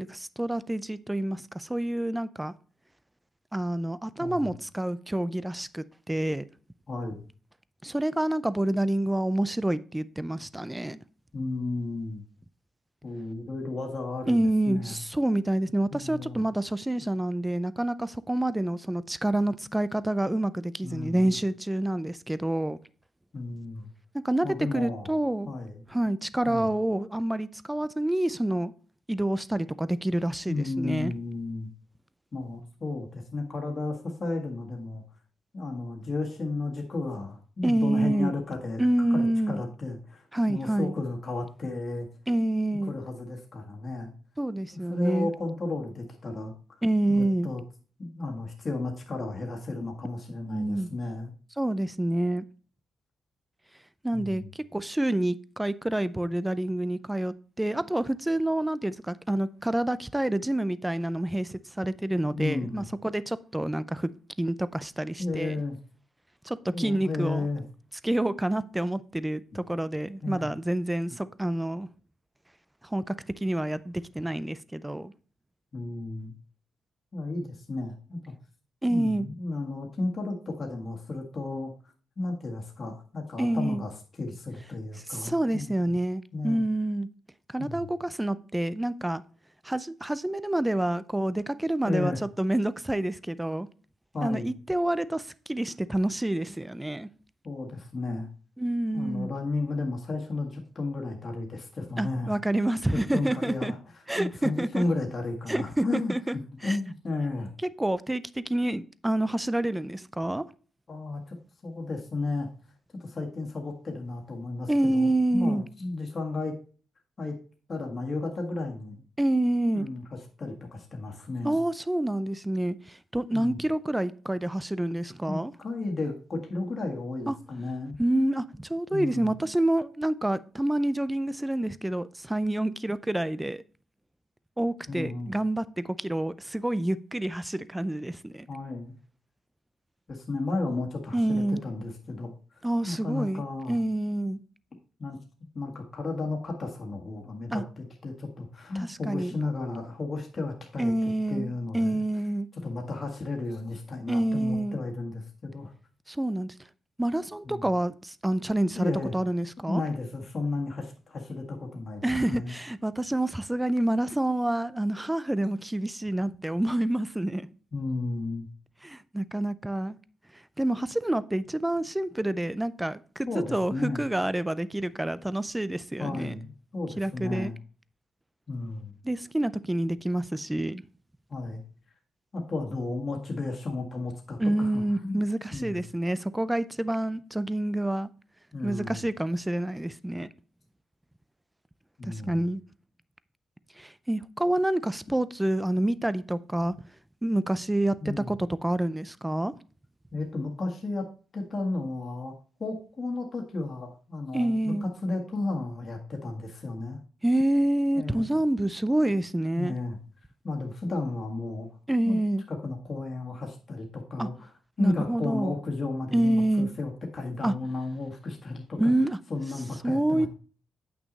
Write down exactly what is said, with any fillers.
ストラテジーといいますか、そういうなんかあの頭も使う競技らしくって、はい、それがなんかボルダリングは面白いって言ってましたね。うーん、うん、いろいろ技があえるんですーね。そうみたいですね。う私はちょっとまん、だ初心者なんで、なかなかそこまでのその力の使い方がうまくできうずに練ん、習中なんですけど、うん。なんか慣れまあでてくるも、と、はい、はい、力ね、をあんまり使わずにその移動したりとかできるらしういですね。ん、まあそうですね、体を支えるのでも、あの重心の軸がえどの辺にあー、るかうーでかかる力ん、ってはいものすごはい。く変わってえー、くるはずですからね。そうですよそれをね。コントロールできたら、えー、ぐっとあの必要な力を減らせるのかもしれないでうん、すね。そうですね。なんでうん、結構週にいっかいくらいボルダリングに通って、あとは普通の、なんていうんですか、あの体鍛えるジムみたいなのも併設されてるのうで、まあ、ん。そこでちょっとなんか腹筋とかしたりして、えちょっと筋ー、肉をえつけようかなって思ってるところで、ー、まだえ全然そ、あの、本格的にはやってきてないんですけど、ー、うん。あ、いいですね。なんか、えうー、ん、あの、筋トレとかでもすると、なんていうんですか、なんかえー頭がすっきりするというか、そうですよね。うね、ん。体を動うん、かすのって、なんか、はじ、始めるまでは、こう、出かけるまではちょっええ、とめんどくさいですけど、あの、行っはい、て終わるとすっきりして楽しいですよね。そうですね。うあの、ん。ランニングでも最初のじゅっぷんぐらいだるいですけどあ、わね。かります。じゅっぷんか、いや、さんじゅっぷんぐらいだるいかな。ええ、結構定期的に、あの、走られるんですか？ああ、ちょっとそうですね。ちょっと最近サボってるなと思いまえすけど、まあ、ー、時間が空い空いたら、まあ、夕方ぐらいに、えー、うん、走ったりとかしてますね。ああ、そうなんですね。ど、何キうん。ロくらいいっかいで走るんです1か？回でごキロぐらいが多いであ、すかね。うーん、あ、ちょうどいいですね。うん。私もなんかたまにジョギングするんですけど、さん、よんキロくらいで、多くうてん。頑張ってごキロをすごいゆっくり走る感じですね。はい。ですね。前はもうちょっとえ走れてたんー、ですけど、あー、なかなすごい。えか、ー、なん、なんか体の硬さの方が目立あ、ってきて、ちょっとほぐし確かに。ながら、ほぐしてはえ鍛えてっていー、えうので、ー、ちょっとまた走れるようにしたいえなと思ってー、はいるんですけど、そうなんです。マラソンとかうん。はあのチャレンジされたことあええ、るんですか？ないです。そんなに走、走れたことないですね。私もさすがにマラソンはあのハーフでも厳しいなって思いますね。うん。なかなか。でも走るのって一番シンプルで、なんか靴そうですと服ね。があればできるから楽しいですよはい。ね。気そうです楽で。ね。うん。で、好きな時にできますし、はい。あとはどうモチベーションを保つかうーとん、か。難しいでうん。すね。そこが一番ジョギングはう難しん。いかもしれないですね。うん。確かに。え、他は何かスポーツ、あの、見たりとか、昔やってたこうん。ととかあるんですか？えっと、昔やってたのは、高校の時は、あえの、部ー、活で登山をやってたんですよね。えー、登ええ、山部すごいですえね。え、まあでも普段はもえう、近ー、くの公園を走ったりとあ、か、なる学校のほど。屋上までえ荷物ー、背負って階段あ、を何往復したりとか、うん、あ、そんなんばっかやってそういっます。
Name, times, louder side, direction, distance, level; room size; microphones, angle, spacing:
voice 1, 0.0-2.5 3.5-6.4 7.8-11.0 14.3-22.8 24.2-25.5 25.9-28.7 29.1-31.1 37.6-38.3 38.8-39.6 40.3-40.9 42.3-42.9 44.4-45.3 46.8-47.5 50.4-50.9 51.6-52.5 54.0-54.4 54.7-64.1 64.4-65.5 66.5-67.5 68.0-71.9 72.9-73.1 73.4-75.1 78.8-79.3 83.4-83.8 85.1-87.1 87.5-89.2 89.6-93.7 94.2-97.1 98.6-99.3 102.0-103.7 104.1-104.8 105.5-106.3 106.6-106.8 107.8-110.4 114.7-115.6 119.2-119.9 121.4-125.5 127.3-127.4 128.0-133.6 134.6-138.5 141.1-141.6 142.6-144.4 147.5-147.6 148.8-149.3 150.8-152.5 154.1-154.8 156.1-156.5 157.0-159.8 162.0-167.5 168.8-170.0 170.6-176.4 177.0-177.5 179.0-180.8 184.4-188.1 188.6-190.3 192.0-192.6 193.8-196.7 197.2-199.5 204.3-204.9 207.2-209.8 211.9-212.4 214.2-214.3 214.8-215.6 216.1-216.7 217.4-217.5 218.8-219.2 219.8-220.3, right 1 dB, 10° right, 0.4 m, -28 dB
voice 2, 4.2-4.5 6.9-7.2 11.3-12.2 13.0-14.9 15.9-16.4 20.8-21.4 23.3-23.9 24.4-25.2 25.5-25.8 26.4-26.7 30.5-31.7 32.3-35.0 35.5-38.8 39.1-42.1 42.9-44.1 44.7-46.5 47.1-47.6 48.0-51.3 54.1-54.5 62.3-62.8 65.2-65.8 66.7-67.6 70.2-70.5 75.7-76.3 77.1-78.3 78.9-81.7 82.2-83.9 84.2-85.9 86.3-86.6 87.6-87.9 91.8-92.2 94.1-94.5 97.4-98.3 98.9-102.4 102.9-103.8 104.2-106.1 106.6-107.5 110.9-111.4 111.6-112.5 113.0-116.6 117.2-117.4 117.7-119.0 119.7-120.0 120.4-121.6 123.3-123.6 125.3-128.0 128.9-129.3 134.9-135.3 138.5-138.9 140.1-142.3 142.8-143.8 145.0-145.2 145.5-150.9 151.3-152.0 152.6-155.7 157.4-157.7 158.8-159.1 159.7-162.6 167.7-168.5 173.3-174.0 176.0-177.5 178.5-178.9 181.3-181.6 182.3-185.2 185.5-185.8 188.5-189.1 192.0-192.4 198.0-198.3 200.1-201.1 201.3-202.3 202.6-207.0 207.9-208.3 209.6-210.0 210.4-211.7 212.0-212.2 212.5-214.5 214.8-218.9 219.3-220.3, left 3 dB, 35° left, 1.7 m, -33 dB
8.4 x 6.0 x 4.0 m
cardioid pair, 135°, 0 cm